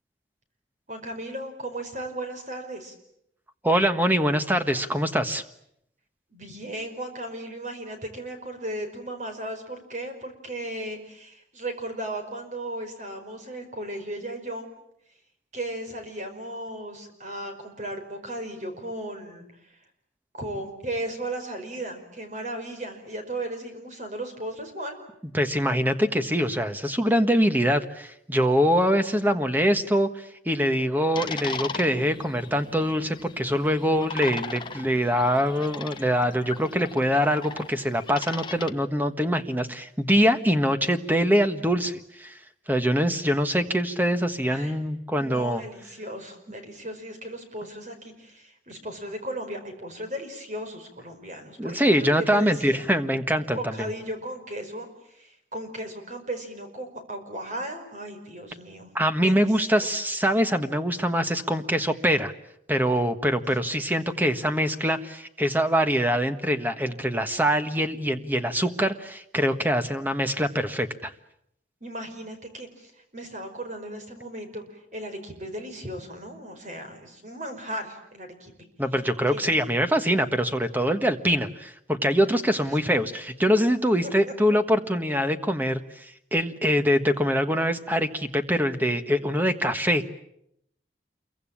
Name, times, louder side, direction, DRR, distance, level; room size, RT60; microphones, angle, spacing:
voice 1, 0.9-3.0 6.3-14.7 15.5-19.8 20.3-25.0 44.5-44.8 45.2-52.9 53.5-58.9 59.2-59.5 59.7-59.9 71.8-78.5 79.3-79.5 82.7-82.8, right 1 dB, 40° right, 6 dB, 5.1 m, -36 dB
voice 2, 3.6-5.4 25.3-42.4 42.7-45.6 51.6-53.8 58.9-62.3 62.7-71.1 78.8-90.1, equal, 10° right, 8 dB, 1.4 m, -24 dB
sound 1, 31.1-38.7, left 4 dB, 25° left, 1.1 m, -38 dB
28.0 x 23.5 x 8.7 m, 0.76 s
head